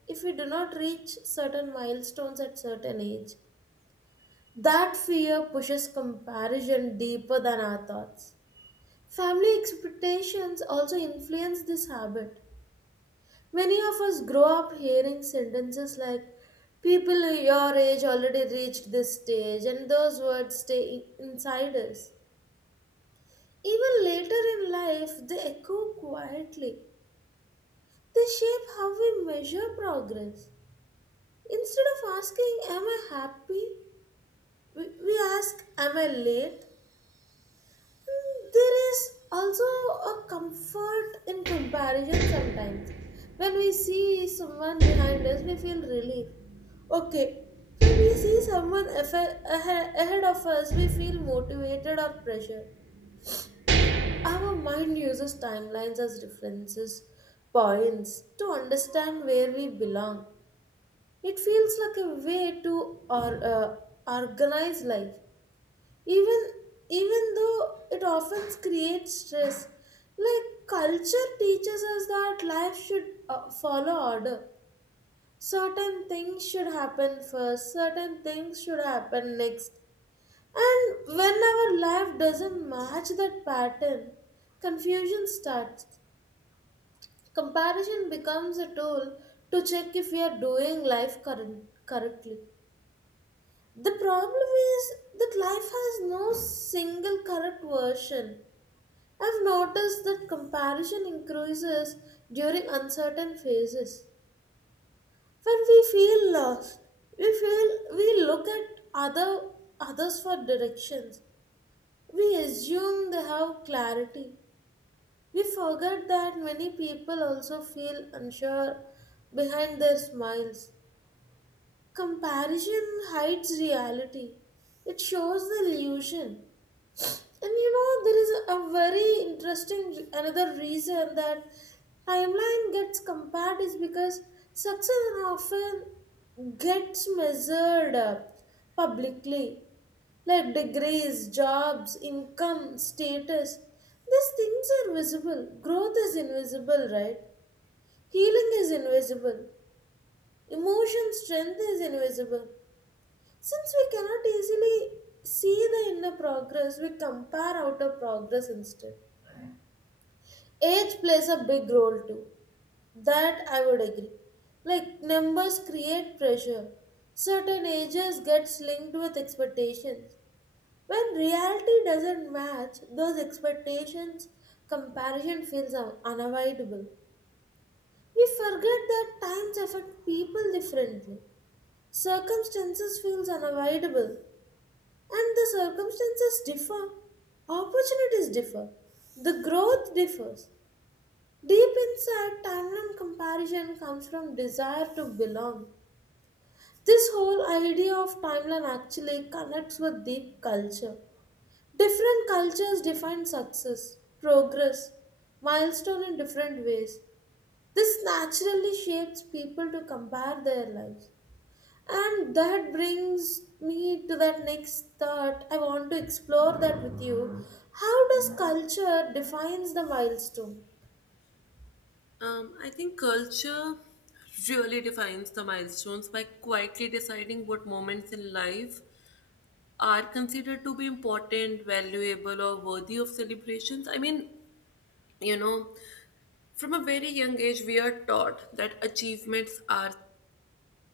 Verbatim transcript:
if we do not reach certain milestones at certain age. That fear pushes comparison deeper than our thoughts. Family expectations also influence this habit. Many of us grow up hearing sentences like, people your age already reached this stage, and those words stay in- inside us. Even later in life, they echo quietly. They shape how we measure progress. Instead of asking, am I happy? We, we ask, am I late? Mm, There is also a comfort in comparison sometimes. When we see someone behind us, we feel relief. Okay, when we see someone afe- ahe- ahead of us, we feel motivated or pressure. Our mind uses timelines as references points to understand where we belong. It feels like a way to or, uh, organize life. Even even though it often creates stress, like culture teaches us that life should uh, follow order. Certain things should happen first, certain things should happen next. And when our life doesn't match that pattern, confusion starts. Comparison becomes a tool to check if we are doing life current, correctly. The problem is that life has no single correct version. I've noticed that comparison increases during uncertain phases. When we feel lost, we feel we look at other others for directions. We assume they have clarity. We forget that many people also feel unsure behind their smiles. Comparison hides reality. It shows the illusion. And you know, there is a very interesting another reason that timeline gets compared is because success often gets measured uh, publicly, like degrees, jobs, income, status. These things are visible. Growth is invisible, right? Healing is invisible. Emotion strength is invisible. Since we cannot easily see the inner progress, we compare outer progress instead. Age plays a big role too. That I would agree. Like numbers create pressure. Certain ages gets linked with expectations. When reality doesn't match those expectations, comparison feels un- unavoidable. We forget that times affect people differently. Circumstances feels unavoidable, and the circumstances differ. Opportunities differ. The growth differs. Deep inside, timeline comparison comes from desire to belong. This whole idea of timeline actually connects with deep culture. Different cultures define success, progress, milestone in different ways. This naturally shapes people to compare their lives. And that brings me to that next thought. I want to explore that with you. How does culture defines the milestone? Um, I think culture really defines the milestones by quietly deciding what moments in life are considered to be important, valuable, or worthy of celebrations. I mean, you know, from a very young age, we are taught that achievements are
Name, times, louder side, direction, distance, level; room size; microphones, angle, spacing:
voice 1, 0.1-3.3 4.6-8.1 9.1-12.3 13.5-16.3 16.8-22.0 23.6-26.8 28.1-30.4 31.5-33.8 34.8-36.6 38.1-42.8 43.4-46.3 46.9-47.3 47.8-52.7 53.2-53.5 54.2-57.0 57.5-60.2 61.2-63.8 64.1-65.1 66.1-66.5 66.9-69.7 70.2-74.5 75.4-79.7 80.5-84.1 84.6-85.7 87.4-89.2 89.5-92.4 93.8-98.4 99.2-102.0 102.3-104.0 105.5-106.7 107.2-109.5 109.8-111.2 112.1-114.3 115.3-118.8 119.3-120.7 122.0-124.3 124.9-126.4 127.0-131.7 132.1-134.2 134.6-135.9 136.4-138.2 138.8-139.6 140.3-143.6 144.1-147.2 148.1-149.5 150.5-152.5 153.5-155.0 155.2-158.9 159.3-159.6 160.3-162.2 163.0-164.1 164.6-166.7 167.2-170.1 170.9-174.2 174.7-176.9 178.2-181.2 181.9-184.2 185.1-186.9 187.5-188.7 189.2-190.4 191.4-195.7 196.9-201.0 201.7-203.9 204.2-204.9 205.4-207.0 207.8-211.0 211.9-220.6, right 2 dB, 20° right, 0.5 m, -28 dB
sound 1, 41.5-44.3 44.8-46.7 47.1-47.2 47.8-50.2 50.7-52.3 53.0-53.1 53.5-55.3, right 3 dB, 70° right, 0.7 m, -27 dB
voice 2, 222.2-223.8 224.3-228.7 229.8-234.3 235.2-236.0 236.6-239.9, left 4 dB, 70° left, 0.6 m, -31 dB
21.5 x 13.0 x 4.5 m
head